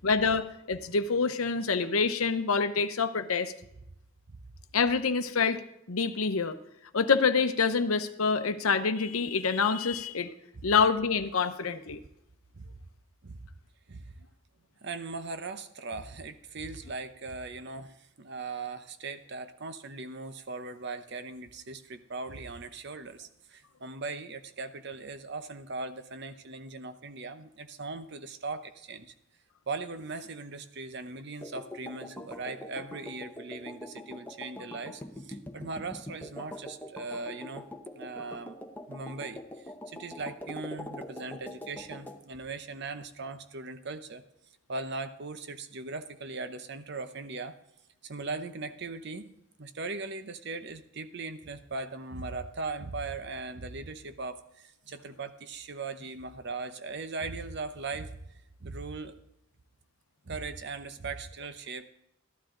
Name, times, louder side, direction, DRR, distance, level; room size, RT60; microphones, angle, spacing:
voice 1, 0.0-3.5 4.7-5.6 5.9-6.5 6.9-10.3 10.6-12.0, left 5 dB, 80° left, 10 dB, 0.8 m, -26 dB
voice 2, 14.8-29.1 29.7-37.7 37.9-38.6 38.9-44.2 44.7-47.6 48.0-49.3 49.6-58.1 58.6-59.2 60.2-61.9, right 3 dB, 55° right, 10 dB, 0.7 m, -39 dB
sound 1, 31.4-42.2, left 1 dB, 10° left, 0.8 m, -44 dB
13.5 x 11.5 x 3.8 m, 0.81 s
head